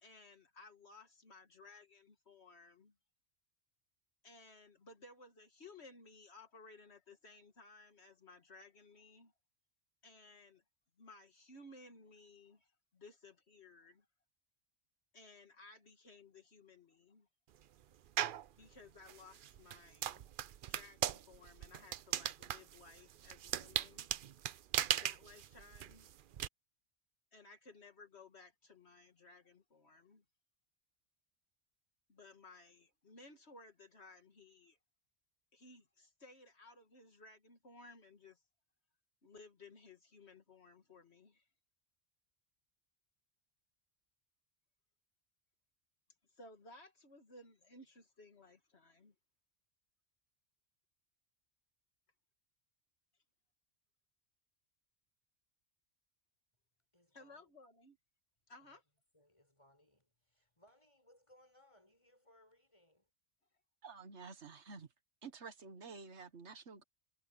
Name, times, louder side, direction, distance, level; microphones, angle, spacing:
voice 1, 0.0-2.9 4.2-9.3 10.0-10.6 11.0-14.1 15.1-17.3 18.5-20.3 20.7-24.1 25.0-26.1 27.3-30.2 32.1-34.8 35.5-38.4 39.2-41.5 46.3-49.1 57.1-58.0 58.5-58.8, left 3 dB, 70° left, 2.2 m, -59 dB
sound 1, 18.2-18.5 19.1-26.5, right 10 dB, 60° right, 0.6 m, -38 dB
voice 2, 56.9-57.5 58.6-58.8 59.1-63.1, left 1 dB, 25° left, 6.4 m, -68 dB
voice 3, 63.8-64.9 65.2-66.8, right 4 dB, 80° right, 1.6 m, -51 dB
omnidirectional pair, 1.2 m